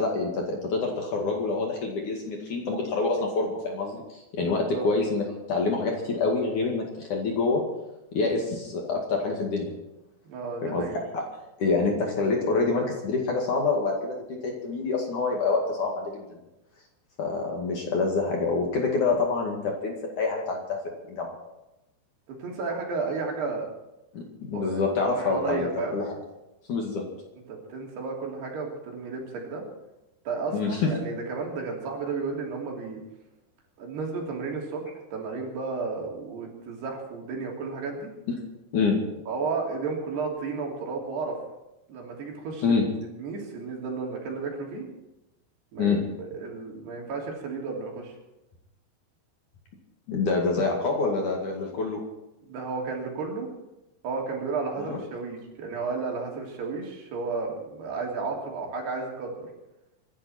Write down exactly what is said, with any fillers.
لا انت انت تقدر تخرجه لو هو داخل بجسم تخين، انت ممكن تخرجه اصلا فورمه، فاهم قصدي؟ يعني وقت كويس انك تعلمه حاجات كتير قوي غير انك تخليه جوه يائس اكتر حاجه في الدنيا. اه دي حقيقة. يعني انت خليت اوريدي مركز تدريب حاجه صعبه، وبعد كده تبتدي تعيد تميلي اصلا هو يبقى وقت صعب عليه جدا، فمش ألذ حاجه. وكده كده طبعا انت بتنسى اي حاجه اتعلمتها في الجامعه، انت بتنسى اي حاجه اي حاجه بالظبط تعرفها حواليا، فاهم؟ بالظبط. انت بتنسى بقى كل حاجه وبترمي لبسك ده. انت اصلا يعني ده كمان ده كان صاحبي ده بيقول لي ان هم بي نزلوا تمرين الصبح، التمارين بقى والزحف والدنيا وكل الحاجات دي، امم فهو ايديهم كلها طينه وتراب وقرف. لما تيجي تخش امم الميس الميس ده اللي هو المكان اللي بياكلوا فيه، ما امم ال- ما ينفعش يغسل ايده قبل ما يخش. ده ده زي عقاب ولا ده ده, ده كله؟ ده هو كان لكله، هو كان بيقول على حسب اه الشاويش، يعني هو قال على حسب الشاويش، هو عايز يعاقب او حاجه عايز يقدر.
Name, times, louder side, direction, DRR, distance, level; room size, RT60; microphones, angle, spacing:
voice 1, 0.0-7.6 8.1-9.7 10.6-11.2 11.6-14.2 14.4-16.2 17.2-20.8 21.1-21.3 24.1-26.1 26.7-27.0 30.5-30.9 38.7-39.0 42.6-42.8 45.8-46.0 50.1-52.0 54.8-55.0, left 4 dB, 50° left, 0 dB, 3.1 m, -26 dB
voice 2, 4.4-4.8 10.3-11.0 22.3-23.7 24.5-24.8 25.3-26.0 27.5-29.6 30.3-33.0 33.8-34.8 35.1-38.1 39.3-41.3 41.9-44.9 45.7-48.1 52.4-53.5 54.0-59.5, right 4 dB, 60° right, -1 dB, 4.9 m, -33 dB
25.0 x 12.0 x 4.5 m, 0.93 s
omnidirectional pair, 5.3 m